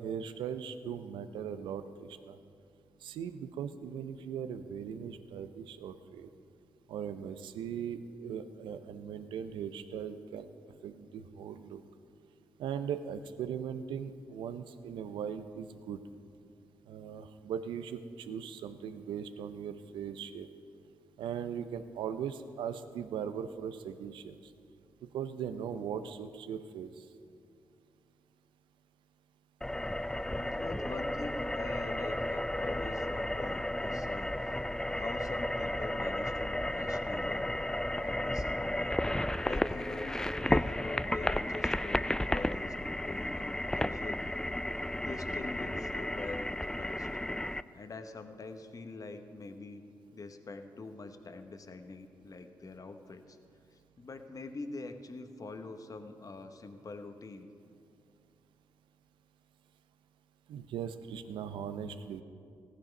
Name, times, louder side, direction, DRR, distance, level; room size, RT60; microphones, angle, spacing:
voice 1, 0.0-2.4 3.0-6.3 6.9-10.5 10.8-11.8 12.6-16.0 16.9-20.5 21.2-24.4 25.1-26.9 60.5-62.2, right 8 dB, 75° right, 11 dB, 0.6 m, -39 dB
sound 1, 29.6-47.6, left 1 dB, 5° left, 0.4 m, -33 dB
voice 2, 30.3-34.6 34.9-37.5 38.0-39.0 39.4-44.4 45.0-47.1 47.7-49.8 50.1-53.4 53.7-57.5, left 3 dB, 45° left, 8 dB, 1.1 m, -44 dB
15.5 x 10.5 x 5.3 m, 2.4 s
hypercardioid pair, 40°, 8 cm